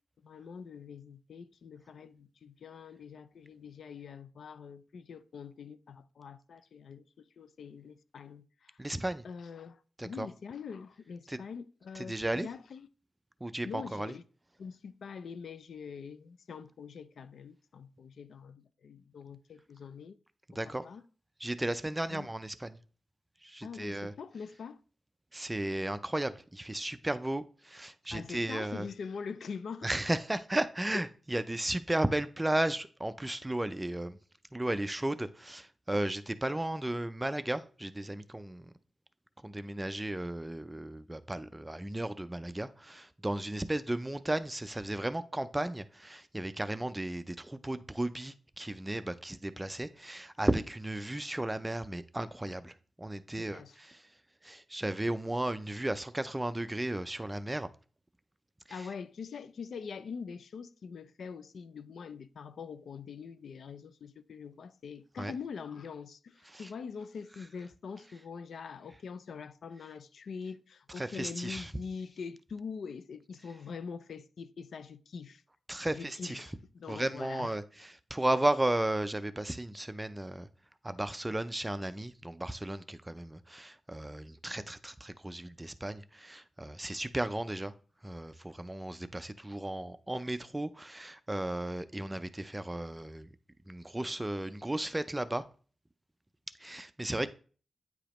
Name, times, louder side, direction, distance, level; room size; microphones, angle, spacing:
voice 1, 0.2-8.8 9.2-12.9 13.6-14.2 14.6-20.2 20.7-21.0 22.1-22.3 23.6-24.8 28.1-29.9 30.9-31.0 53.4-53.8 58.7-75.4 75.9-77.6, left 6 dB, 75° left, 0.4 m, -44 dB
voice 2, 8.8-9.2 10.0-10.3 11.3-11.4 12.1-12.5 13.4-14.1 20.6-20.8 21.4-22.8 23.4-24.1 25.3-28.9 29.8-34.2 34.5-38.7 39.4-54.0 54.4-57.7 58.7-58.9 65.2-65.3 66.5-66.7 71.0-71.7 75.7-76.5 76.9-80.5 80.8-87.7 88.0-93.3 93.7-95.4 96.6-97.3, right 1 dB, 10° right, 0.3 m, -34 dB
9.2 x 5.0 x 2.9 m
wide cardioid pair, 165°, 0 cm